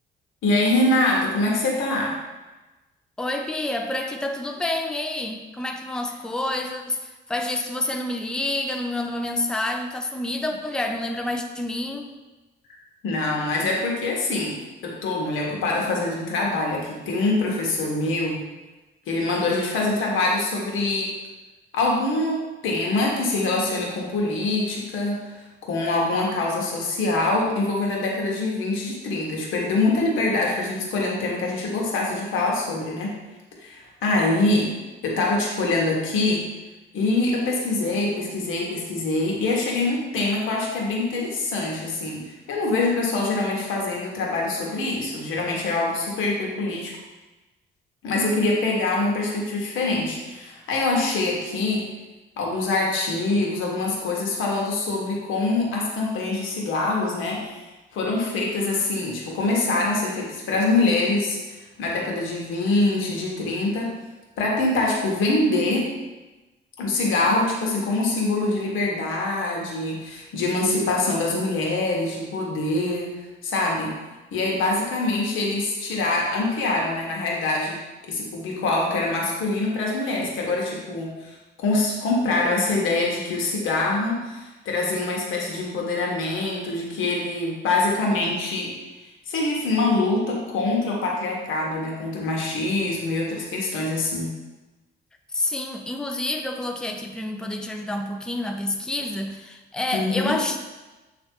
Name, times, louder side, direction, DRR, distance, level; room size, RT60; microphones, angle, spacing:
voice 1, 0.4-2.2 13.0-14.6 14.8-18.4 19.1-21.1 21.7-25.3 25.6-33.1 33.6-34.7 35.0-36.5 36.9-42.2 42.5-46.9 48.0-51.9 52.4-57.6 57.9-61.4 61.8-63.9 64.4-65.9 66.8-73.1 73.4-73.9 74.3-77.8 78.1-88.7 89.3-94.3 99.9-100.4, left 2 dB, 85° left, -2 dB, 1.6 m, -24 dB
voice 2, 3.2-12.1 95.3-100.6, left 2 dB, 5° left, 4 dB, 0.6 m, -28 dB
7.8 x 3.3 x 4.6 m, 1.1 s
cardioid pair, 90°, 20 cm